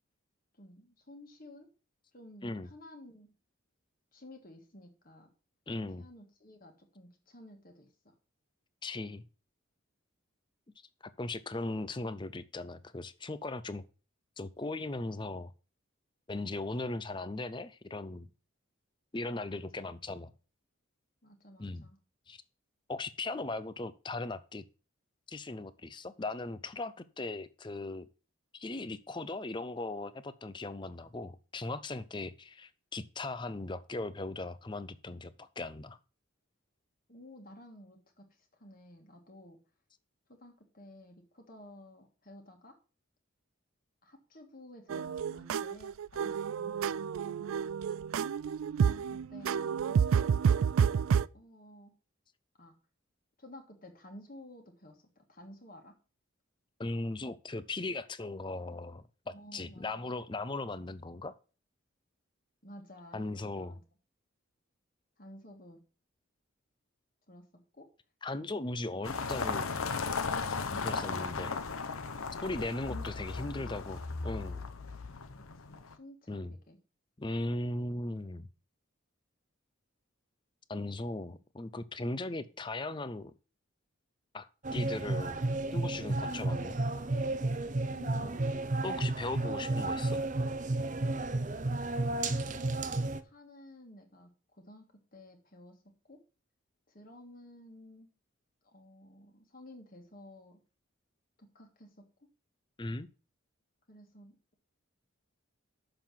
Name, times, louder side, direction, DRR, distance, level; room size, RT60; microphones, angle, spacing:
voice 1, 0.5-1.7 2.1-3.3 4.1-5.3 6.0-8.2 19.5-20.0 21.2-22.0 37.1-39.6 40.3-42.8 44.0-47.6 48.8-50.2 51.3-51.9 52.6-52.7 53.4-56.0 59.3-60.4 62.6-63.8 65.2-65.8 67.3-67.5 67.7-67.9 72.9-73.8 75.5-76.8 82.1-82.3 87.9-88.6 92.2-95.8 96.1-96.2 96.9-98.1 98.6-100.6 101.4-102.0 103.9-104.4, left 1 dB, 40° left, 3 dB, 1.7 m, -53 dB
voice 2, 5.7-6.1 8.8-9.2 11.2-13.8 14.4-15.5 16.3-18.3 19.1-20.3 21.6-21.9 22.3-22.4 22.9-24.6 25.3-28.1 28.5-36.0 56.8-61.3 63.1-63.7 68.2-69.7 70.8-71.6 72.4-74.7 76.3-76.5 77.2-78.5 80.7-83.3 84.3-85.4 85.7-86.8 88.8-90.2 102.8-103.1, left 2 dB, 20° left, 14 dB, 0.5 m, -38 dB
sound 1, 44.9-51.3, right 7 dB, 80° right, 0.3 m, -29 dB
sound 2, 69.0-75.9, left 4 dB, 85° left, 0.9 m, -36 dB
sound 3, 84.6-93.2, right 2 dB, 35° right, 0.6 m, -32 dB
6.9 x 5.7 x 7.4 m, 0.36 s
head